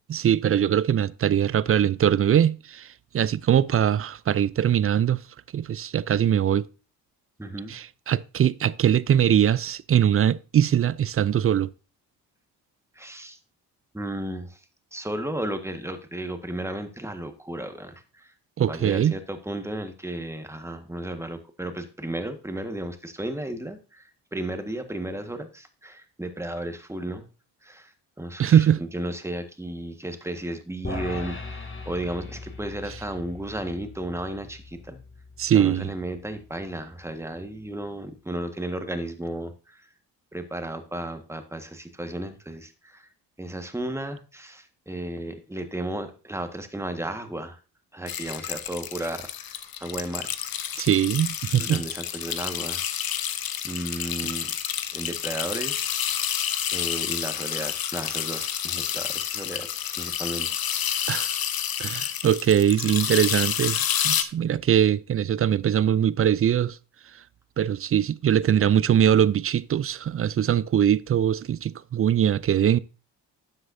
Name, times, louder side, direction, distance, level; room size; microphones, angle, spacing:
voice 1, 0.1-2.9 3.1-5.2 5.5-6.7 7.7-11.7 18.6-19.1 28.4-28.8 35.4-35.9 50.8-51.8 61.1-61.3 61.8-66.8 67.6-72.8, right 9 dB, 30° right, 0.4 m, -22 dB
voice 2, 7.4-7.7 12.9-13.4 13.9-14.6 14.9-18.3 18.6-27.2 27.6-35.0 35.5-39.9 40.3-43.1 43.4-47.6 47.9-50.4 51.6-52.8 53.2-53.4 53.6-54.5 54.9-56.0 56.7-60.6 60.9-61.0, right 1 dB, 5° right, 1.6 m, -34 dB
sound 1, 30.8-37.2, left 3 dB, 25° left, 2.3 m, -40 dB
sound 2, 48.1-64.2, left 9 dB, 50° left, 1.0 m, -29 dB
12.0 x 7.8 x 2.7 m
hypercardioid pair, 45°, 46 cm